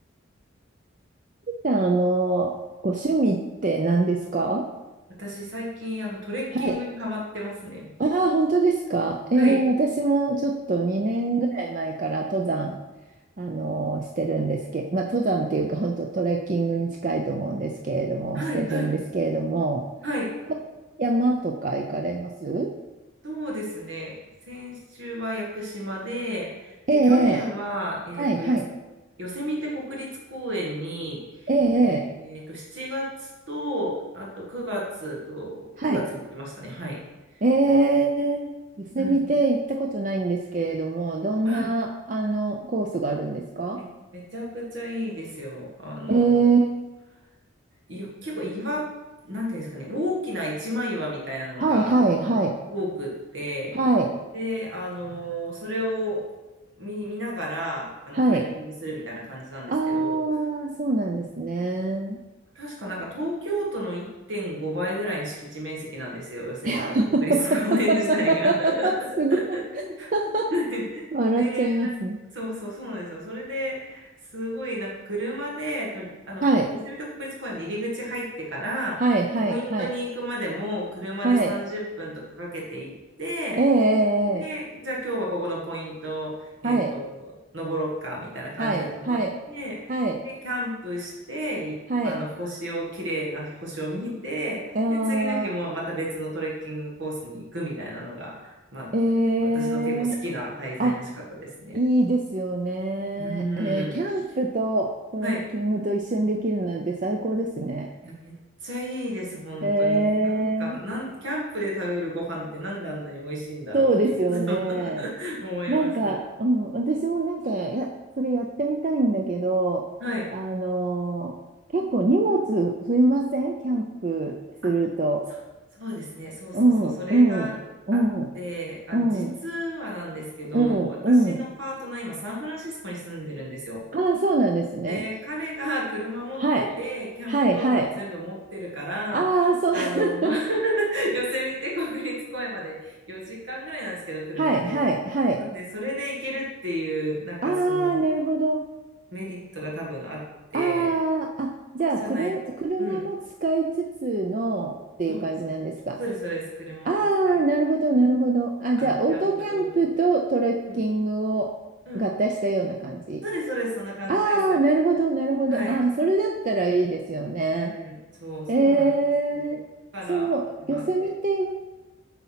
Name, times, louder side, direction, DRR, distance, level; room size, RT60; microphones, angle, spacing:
voice 1, 1.6-2.5 2.8-4.7 6.5-6.8 8.0-12.8 13.4-19.8 21.0-22.7 26.9-27.4 28.2-28.6 31.5-32.0 35.8-36.0 37.4-38.5 38.8-43.8 46.1-46.7 51.6-52.5 53.7-54.1 58.1-58.4 59.7-62.2 66.6-69.6 70.1-70.5 71.1-72.2 76.4-76.7 79.0-79.9 81.2-81.5 83.6-84.4 86.6-86.9 88.6-89.4 89.9-90.2 91.9-92.2 94.7-95.5 98.9-100.1 100.8-101.0 101.7-107.9 109.6-110.8 113.7-115.1 115.7-117.9 118.2-119.8 120.3-121.3 121.7-124.4 124.6-125.2 126.5-127.5 127.9-128.3 128.9-129.4 130.5-131.4 133.9-135.0 136.4-136.7 137.3-137.9 139.1-140.3 144.4-145.4 147.4-148.6 150.5-156.0 156.9-161.5 161.9-163.2 164.1-167.7 168.5-169.6 170.1-171.5, right 2 dB, 40° right, 2 dB, 0.5 m, -23 dB
voice 2, 5.2-7.9 9.3-9.6 18.3-18.9 20.0-20.3 23.2-24.1 24.5-26.7 27.0-28.6 29.2-31.5 31.8-37.0 39.0-39.3 41.4-41.7 44.1-46.4 47.9-48.8 49.2-51.9 52.7-53.7 54.3-56.2 56.8-60.2 62.5-71.9 72.3-76.5 76.7-79.0 79.4-82.9 83.2-83.6 84.3-89.9 90.2-91.8 92.0-98.9 99.5-101.0 101.3-101.8 103.2-104.0 105.2-105.4 108.0-108.3 108.6-116.2 120.0-120.3 125.7-127.6 127.9-128.0 128.3-133.8 134.8-144.8 145.4-148.0 149.1-150.2 150.5-150.9 151.8-152.3 152.8-153.0 155.1-155.2 156.0-157.4 158.8-159.2 159.5-159.8 160.7-160.8 161.9-162.0 163.2-164.6 165.5-165.7 167.5-168.9 169.5-169.6 169.9-170.3 170.7-171.1, equal, 75° right, -3 dB, 1.7 m, -32 dB
8.0 x 4.2 x 5.7 m, 1.1 s
head